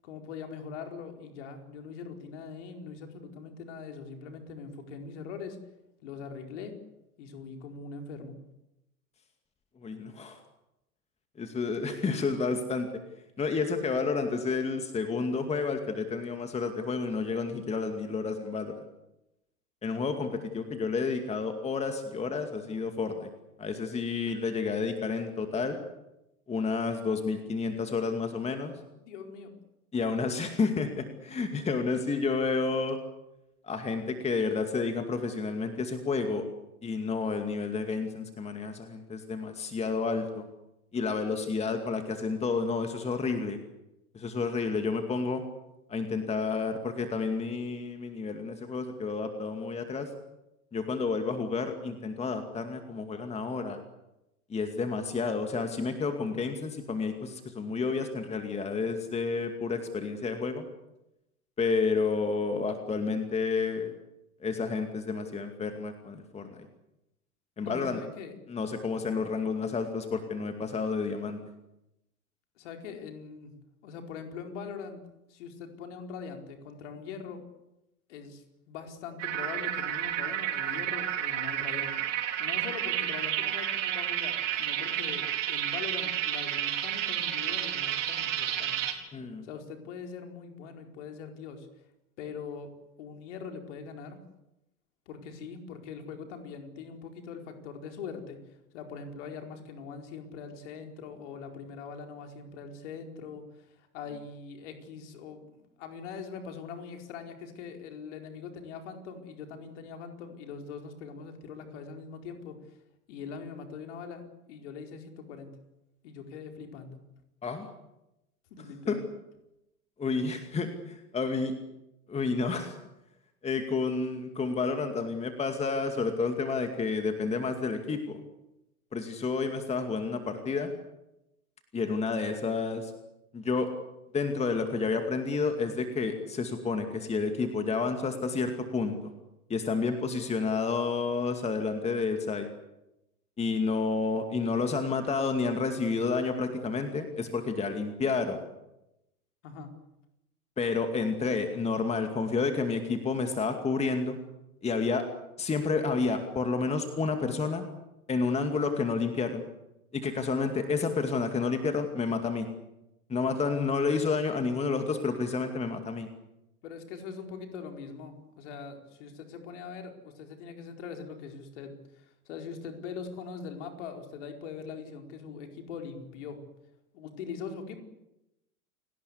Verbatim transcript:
cómo podía mejorarlo y ya. Yo no hice rutina de A I M, no hice absolutamente nada de eso, simplemente me enfoqué en mis errores, los arreglé y subí como un enfermo. Uy, no. Eso, eso es bastante. No, y eso que Valorant es el segundo juego al que le he tenido más horas de juego y no llego ni siquiera a las mil horas en Valorant. En un juego competitivo que yo le he dedicado horas y horas ha sido Fortnite. A ese sí le llegué a dedicar en total unas dos mil quinientas horas más o menos. Dios mío. Y aún así, y aún así yo veo a gente que de verdad se dedica profesionalmente a ese juego y no, el nivel de game sense que maneja esa gente es demasiado alto. Y la velocidad con la que hacen todo, no, eso es horrible. Eso es horrible. Yo me pongo a intentar, porque también mi, mi nivel en ese juego se quedó adaptado muy atrás. Yo cuando vuelvo a jugar intento adaptarme a cómo juegan ahora. Y es demasiado. O sea, sí me quedo con game sense y para mí hay cosas que son muy obvias que en realidad es de pura experiencia de juego. Pero actualmente esa gente es demasiado enferma con el Fortnite. En Valorant no sé cómo sean los rangos más altos porque no he pasado de diamante. ¿Sabe qué? En, o sea, por ejemplo en Valorant, si usted pone a un radiante contra un hierro, es bastante probable que el hierro le gane al radiante. No solo porque el radiante no va a jugar, sino porque en Valorant las mecánicas individuales no son tan importantes. Mm. O sea, usted puede ser muy bueno y puede ser Dios, pero un hierro le puede ganar. Porque sí, porque el juego también tiene un poquito del factor de suerte. O sea, por ejemplo, hay armas que no van siempre al centro, o la primera bala no va siempre al centro. Hay X, o a mí una vez me pasó una muy extraña, que es que el enemigo tenía Phantom y yo también tenía Phantom, y los dos nos pegamos el tiro a la cabeza al mismo tiempo, y él a mí me mató de una bala, y yo le hice ciento cuarenta, y yo quedé flipando. ¿Ah? Uy, a mí, uy, no. Eh, con, con Valorant a mí me pasa sobre todo el tema de que depende más del equipo. Preciso hoy me estaba jugando una partida y en una de esas yo, dentro de lo que ya había aprendido, es de que se supone que si el equipo ya avanzó hasta cierto punto y están bien posicionados adelante del site y no, y no los han matado ni han recibido daño prácticamente, es porque ya limpiaron. Ajá. Pero entré normal, confío de que mi equipo me estaba cubriendo y había, siempre había por lo menos una persona en un ángulo que no limpiaron y que casualmente esa persona que no limpiaron me mata a mí. No, mata, no le hizo daño a ninguno de los otros, pero precisamente me mata a mí. Pero es que eso es un poquito lo mismo. O sea, si usted se pone a ver, usted se tiene que centrar en lo que si usted... O sea, si usted ve los conos del mapa, usted ahí puede ver la visión que su equipo limpió. Utilizó su equipo.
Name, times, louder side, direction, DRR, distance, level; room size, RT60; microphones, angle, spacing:
voice 1, 0.0-5.6 6.0-6.7 7.2-8.3 29.0-29.5 67.6-68.4 72.6-73.5 73.8-75.0 75.3-77.4 78.1-82.0 82.4-88.8 89.4-91.7 92.2-92.7 93.0-94.2 95.1-98.4 98.7-103.4 103.8-112.6 113.1-114.2 114.5-115.6 116.0-117.0 118.5-119.1 149.4-149.7 166.6-176.4 176.9-177.8, left 5 dB, 50° left, 4 dB, 4.7 m, -42 dB
voice 2, 9.8-10.4 11.4-12.9 13.4-18.9 19.8-23.3 23.6-25.8 26.5-28.7 29.9-33.0 33.6-36.4 36.8-40.4 40.9-43.6 44.1-45.4 45.9-50.1 50.7-53.8 54.5-60.6 61.6-63.9 64.4-66.7 67.6-68.0 68.5-71.4 89.1-89.4 117.4-117.7 118.9-119.0 120.0-121.5 122.1-122.8 123.4-128.2 128.9-130.7 131.7-132.9 133.3-133.7 134.1-139.1 139.5-142.5 143.4-148.4 150.6-154.2 154.6-155.1 155.4-157.7 158.1-159.4 159.9-162.5 163.1-166.1, left 4 dB, 15° left, 7 dB, 2.3 m, -30 dB
sound 1, 79.2-88.9, right 11 dB, 55° right, 4.7 m, -31 dB
29.5 x 18.5 x 8.4 m, 0.90 s
figure-of-eight pair, 100°, 44 cm